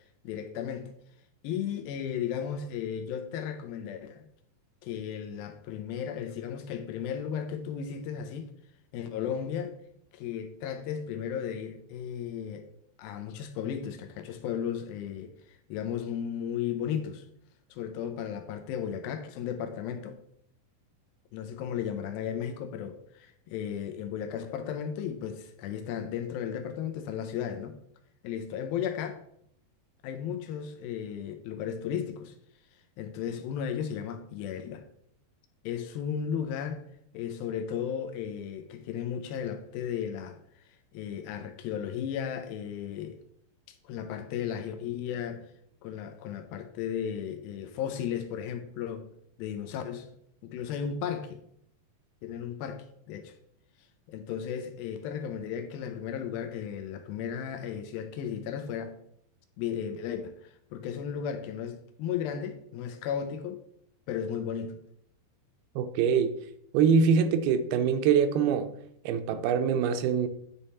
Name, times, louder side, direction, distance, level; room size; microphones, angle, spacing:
voice 1, 0.2-0.9 1.4-4.3 4.8-8.5 8.9-9.7 10.1-12.7 13.0-15.3 15.7-17.2 17.7-20.2 21.3-27.8 28.2-29.2 30.0-32.3 33.0-34.8 35.6-36.8 37.1-40.4 40.9-43.2 43.8-45.4 45.8-49.1 49.4-50.1 50.4-51.4 52.2-53.3 54.1-59.0 59.6-63.6 64.1-64.8, left 8 dB, 80° left, 2.4 m, -35 dB
voice 2, 65.8-66.4 66.7-68.7 69.1-70.3, right 6 dB, 85° right, 2.4 m, -24 dB
9.7 x 3.5 x 4.1 m
omnidirectional pair, 4.5 m